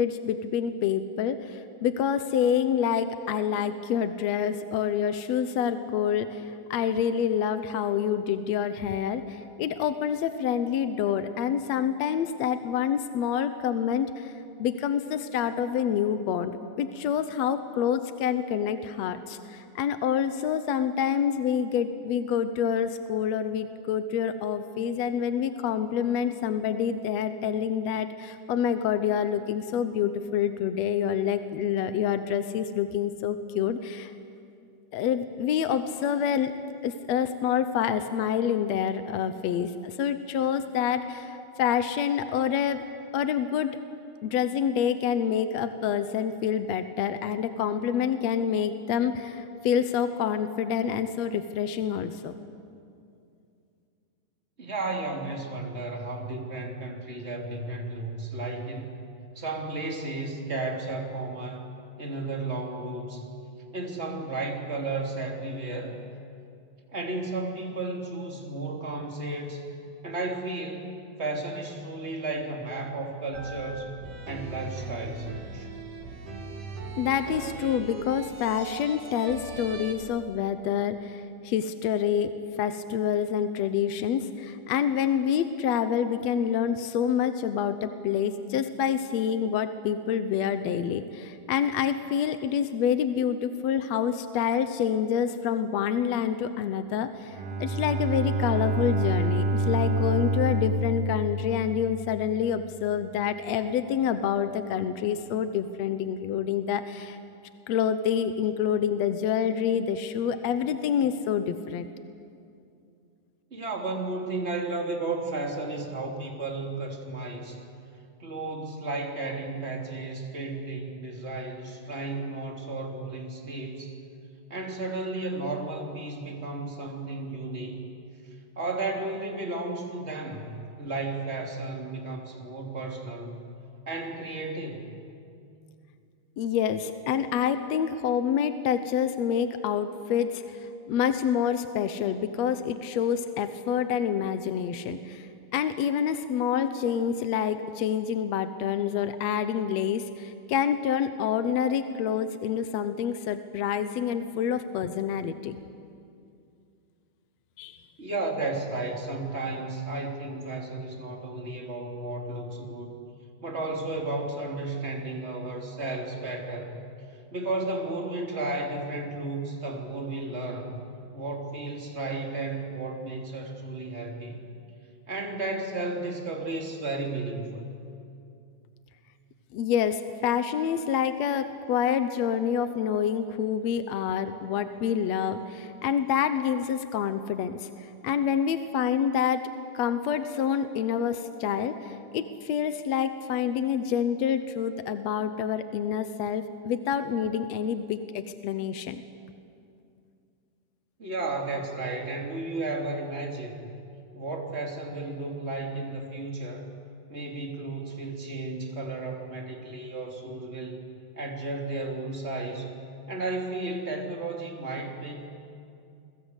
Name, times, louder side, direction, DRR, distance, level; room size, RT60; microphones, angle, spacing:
voice 1, 0.0-14.3 14.6-34.1 34.9-36.5 36.8-42.9 43.1-43.8 44.2-52.3 77.0-82.3 82.6-97.3 97.6-107.2 107.7-111.9 136.4-155.6 157.6-157.8 179.5-189.4 189.7-199.0, left 8 dB, 70° left, 10 dB, 1.9 m, -27 dB
voice 2, 54.6-59.0 59.3-61.7 62.0-63.3 63.7-66.0 66.9-69.7 70.0-70.9 71.2-73.9 74.3-75.7 113.5-117.6 118.2-123.9 124.5-127.8 128.6-133.4 133.9-134.9 158.0-162.9 163.4-166.8 167.3-170.8 171.1-174.4 175.1-177.6 201.0-203.7 204.1-206.7 207.1-210.8 211.2-212.7 213.1-215.3, right 2 dB, 20° right, 0 dB, 3.1 m, -33 dB
sound 1, 73.3-79.9, right 3 dB, 75° right, 4.3 m, -39 dB
Bowed string instrument, 97.3-102.1, right 1 dB, 55° right, 2.5 m, -27 dB
29.5 x 22.0 x 8.1 m, 2.4 s
omnidirectional pair, 3.6 m